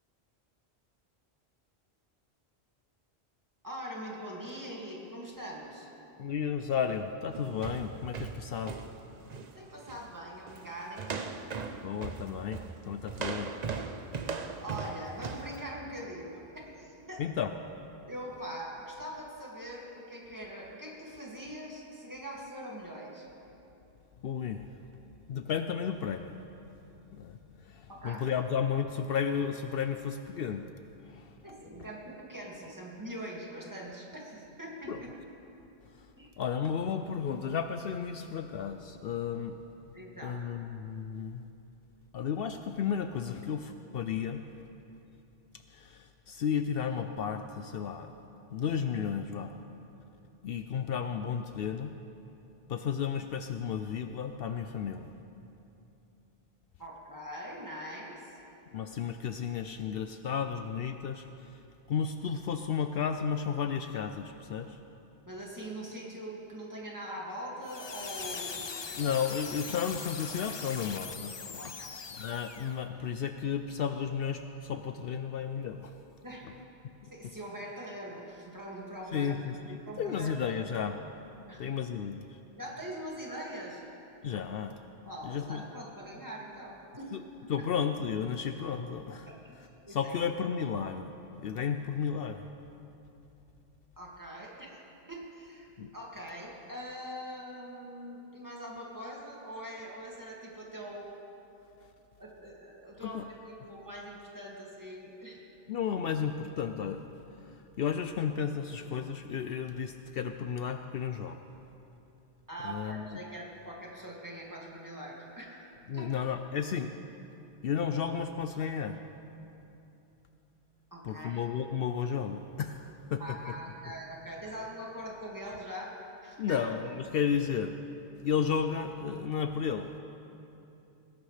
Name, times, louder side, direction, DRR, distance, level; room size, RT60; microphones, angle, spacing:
voice 1, 3.6-5.9 9.5-11.3 14.6-16.4 16.8-17.2 18.1-23.3 27.9-28.4 31.4-35.1 36.2-36.3 39.9-40.4 56.8-58.4 65.3-68.7 71.6-71.9 76.2-76.5 77.1-79.3 79.9-80.6 81.5-81.6 82.5-83.8 85.0-87.1 87.4-87.7 89.3-89.6 89.9-90.2 94.0-94.8 95.1-95.7 95.9-101.1 102.2-105.4 112.5-115.7 115.9-116.1 120.9-121.5 123.2-125.9 126.2-126.6, equal, 15° right, -4 dB, 2.2 m, -42 dB
voice 2, 6.2-8.8 11.8-13.5 17.2-17.5 24.2-24.7 25.3-26.4 27.1-30.6 31.1-31.4 34.9-35.0 36.0-36.1 36.4-39.6 40.2-41.4 42.1-44.4 45.5-48.1 48.5-49.5 50.4-51.9 52.7-55.1 58.7-61.6 61.9-64.8 68.9-71.7 72.2-76.0 79.1-80.9 81.6-82.4 84.2-84.8 85.2-85.7 87.1-87.2 87.5-92.5 95.8-95.9 103.0-103.3 105.7-107.0 107.5-111.4 112.6-113.2 115.9-116.9 117.6-119.0 121.0-123.2 123.5-123.6 126.4-127.8 128.2-130.0, left 7 dB, 65° left, 8 dB, 0.7 m, -33 dB
sound 1, 7.3-9.5 9.9-10.1 10.5-10.7 11.0-15.6, right 5 dB, 45° right, 0.7 m, -38 dB
sound 2, 67.6-72.8, left 5 dB, 40° left, 0.4 m, -41 dB
20.0 x 16.5 x 3.3 m, 2.9 s
omnidirectional pair, 1.1 m